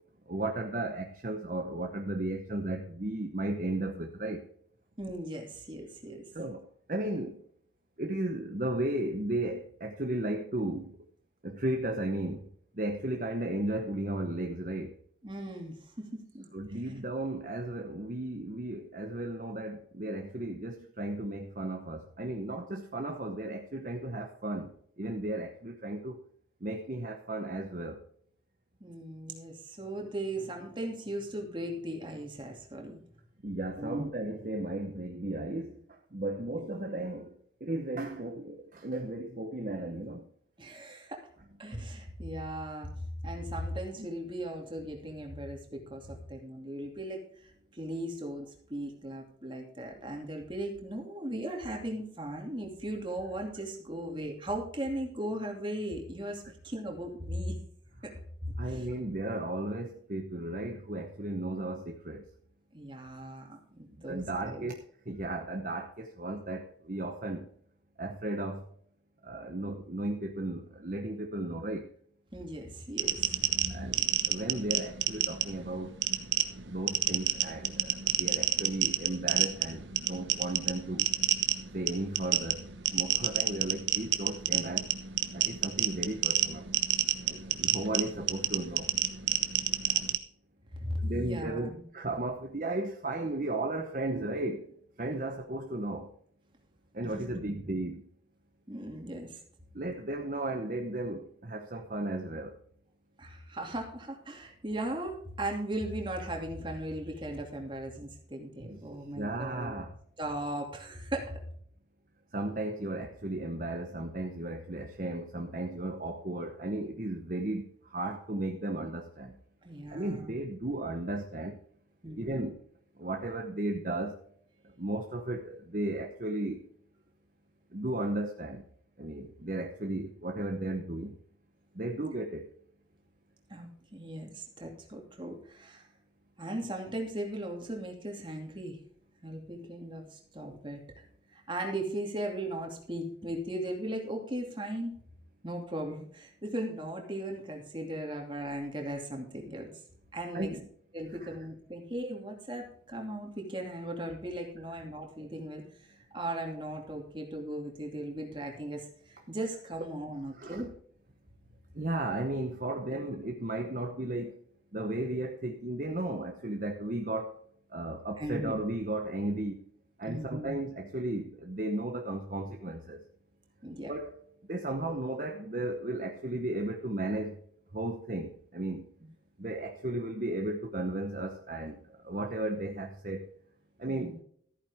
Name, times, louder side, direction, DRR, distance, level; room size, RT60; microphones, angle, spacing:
voice 1, 0.3-4.5 6.3-7.4 8.0-11.0 11.4-12.5 12.7-14.9 16.5-26.2 26.6-28.0 33.4-37.3 37.6-40.2 44.0-44.1 58.6-62.3 64.1-67.5 68.0-68.7 69.2-71.9 73.7-76.0 76.7-81.1 81.7-84.9 85.3-86.7 87.3-88.9 89.9-90.0 91.0-96.1 96.9-98.1 99.7-102.6 108.6-108.8 109.1-109.9 112.3-119.4 119.9-121.6 122.2-122.6 123.0-124.2 124.6-126.7 127.7-128.6 129.0-131.2 131.7-132.5 150.3-150.7 160.3-160.7 161.7-164.4 164.7-167.4 167.7-169.6 170.0-173.0 173.9-174.1 174.5-177.4 177.7-178.9 179.4-183.3 183.8-184.2, right 1 dB, 45° right, 3 dB, 1.0 m, -35 dB
voice 2, 5.0-6.3 15.2-16.8 28.8-33.0 33.8-34.1 40.6-41.2 41.6-57.6 58.0-58.1 58.4-58.9 62.7-64.7 72.3-73.4 73.7-73.8 90.7-91.8 97.0-97.6 98.7-99.4 103.2-109.8 110.2-111.4 119.6-120.3 122.0-122.5 133.5-135.8 136.4-138.8 139.2-140.8 141.3-144.9 145.4-149.7 150.1-150.5 150.9-155.6 156.1-160.7 162.9-163.0 168.2-168.5 170.1-170.5 173.6-173.9 179.0-179.1 183.8-184.1, right 1 dB, 25° right, 2 dB, 2.5 m, -38 dB
sound 1, 73.0-90.2, right 11 dB, 90° right, 1.1 m, -29 dB
14.0 x 9.0 x 3.5 m, 0.62 s
head